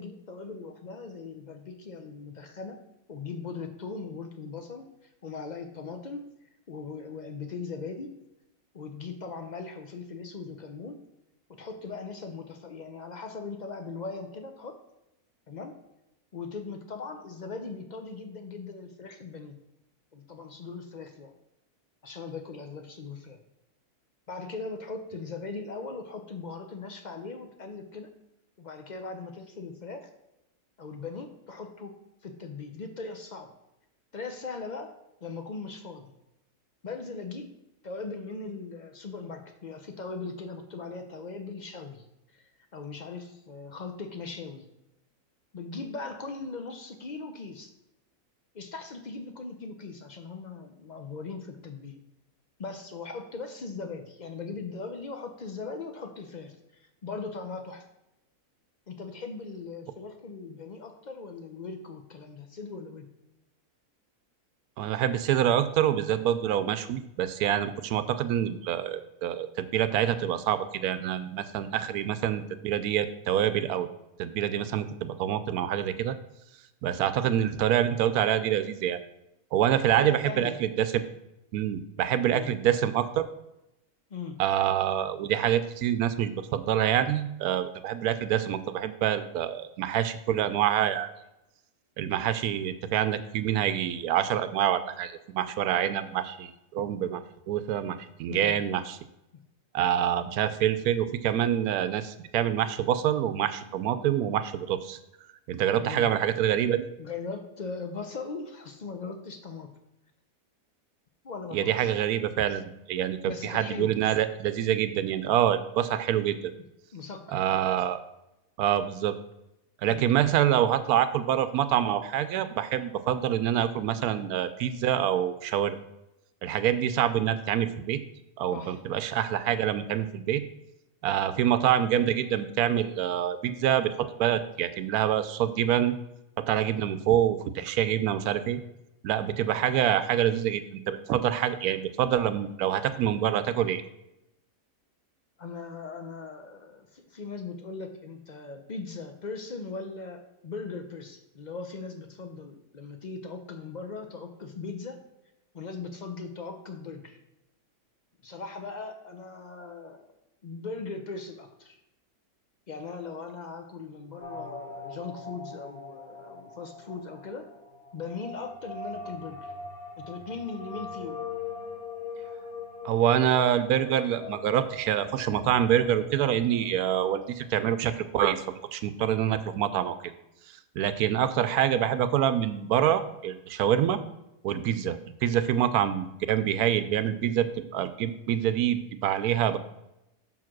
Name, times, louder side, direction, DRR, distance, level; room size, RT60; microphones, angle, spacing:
voice 1, 0.0-2.8 3.1-6.2 6.7-8.1 8.7-11.0 11.5-14.8 15.5-15.7 16.3-19.5 20.1-21.3 22.0-23.4 24.3-28.1 28.6-30.1 30.8-31.9 32.2-33.5 34.1-34.9 35.2-36.1 36.8-37.5 37.8-44.7 45.5-47.7 48.5-52.0 52.6-57.8 58.9-63.1 79.9-80.6 82.3-82.5 84.1-84.4 98.3-98.6 105.8-106.1 107.0-109.7 111.2-111.9 113.2-113.9 116.9-117.6 119.9-120.1 128.5-128.8 145.4-155.0 155.5-157.2 158.2-160.0 160.4-161.8 162.7-167.5 167.9-169.5 170.0-171.2, left 4 dB, 60° left, 6 dB, 0.4 m, -39 dB
voice 2, 64.8-73.9 74.2-76.2 76.8-79.0 79.5-81.0 81.5-83.2 84.4-91.1 92.0-97.2 97.5-99.0 99.7-105.0 105.5-106.8 111.5-116.5 117.3-118.0 118.6-119.1 119.8-125.8 126.4-128.0 128.4-130.4 131.0-133.9 134.2-135.9 136.5-138.6 139.0-143.8 172.8-180.1 180.8-184.0 184.4-189.6, right 10 dB, 80° right, 12 dB, 1.0 m, -26 dB
sound 1, 164.2-178.0, left 4 dB, 90° left, 2.2 m, -41 dB
5.9 x 4.8 x 6.0 m, 0.89 s
omnidirectional pair, 1.6 m